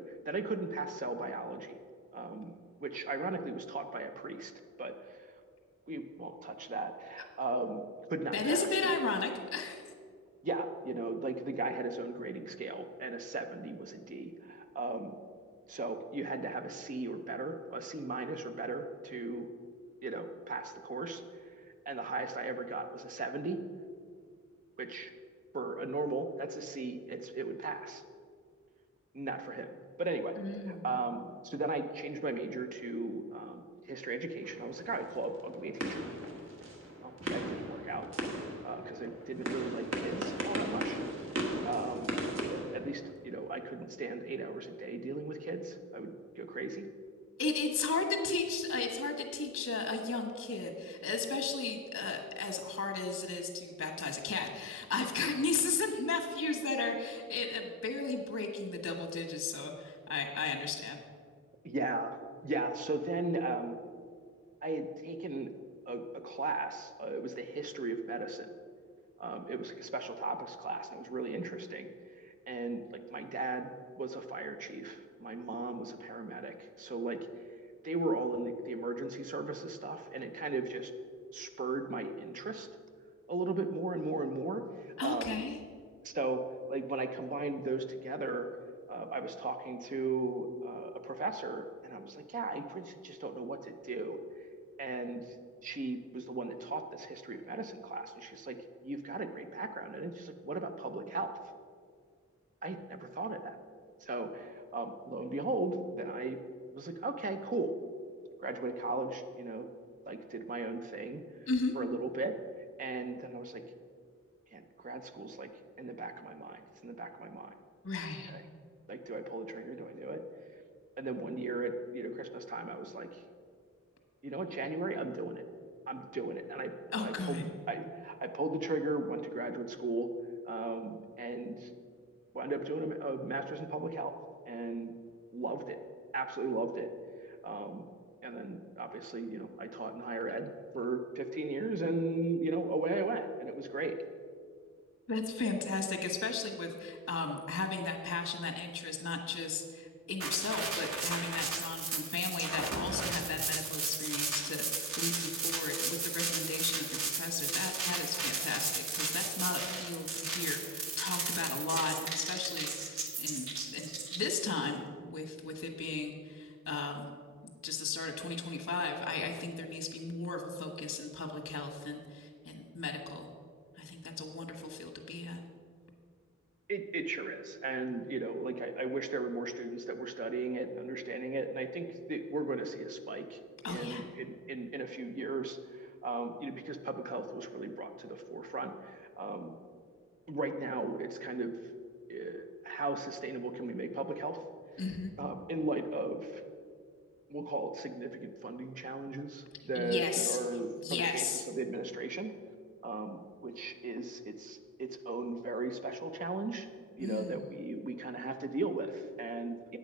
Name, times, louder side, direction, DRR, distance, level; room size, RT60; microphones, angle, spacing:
voice 1, 0.3-1.7 2.1-2.5 2.8-4.5 4.8-5.2 5.9-7.8 8.1-8.6 10.4-15.1 15.7-19.5 20.0-21.2 21.9-23.6 24.8-25.1 25.5-28.0 29.1-30.4 30.7-36.0 37.0-38.1 38.6-41.0 41.6-42.1 42.4-46.9 61.6-63.8 64.6-65.5 65.9-68.5 69.2-71.9 72.2-77.2 77.8-80.9 81.3-82.7 83.3-85.3 86.0-86.4 86.7-88.5 88.9-94.2 94.8-95.3 95.6-98.6 98.8-101.3 102.6-103.6 104.0-106.4 106.7-107.8 108.4-109.7 110.1-111.2 111.7-112.3 112.8-113.6 114.5-115.5 115.8-117.5 118.2-118.4 118.9-120.2 121.0-123.2 124.2-125.4 125.9-126.7 127.0-130.1 130.4-131.7 132.3-134.1 134.5-134.9 135.3-135.8 136.1-136.9 137.2-137.8 138.2-143.9 176.7-183.4 183.7-189.5 190.3-191.5 192.1-194.4 195.2-196.4 197.3-202.3 202.8-206.7 207.0-209.8, right 3 dB, 40° right, 9 dB, 0.5 m, -37 dB
voice 2, 8.3-9.8 30.4-30.9 47.4-61.0 85.0-85.6 111.5-111.7 117.8-118.3 126.9-127.4 145.1-163.5 163.7-167.1 167.6-173.3 173.8-175.4 183.6-184.1 194.8-195.1 199.7-200.4 200.8-201.4 207.0-207.4, left 4 dB, 75° left, 4 dB, 1.3 m, -35 dB
sound 1, 34.4-43.5, right 1 dB, 70° right, 1.3 m, -38 dB
sound 2, 150.2-164.7, right 4 dB, 90° right, 1.4 m, -36 dB
9.3 x 8.2 x 5.2 m, 2.1 s
head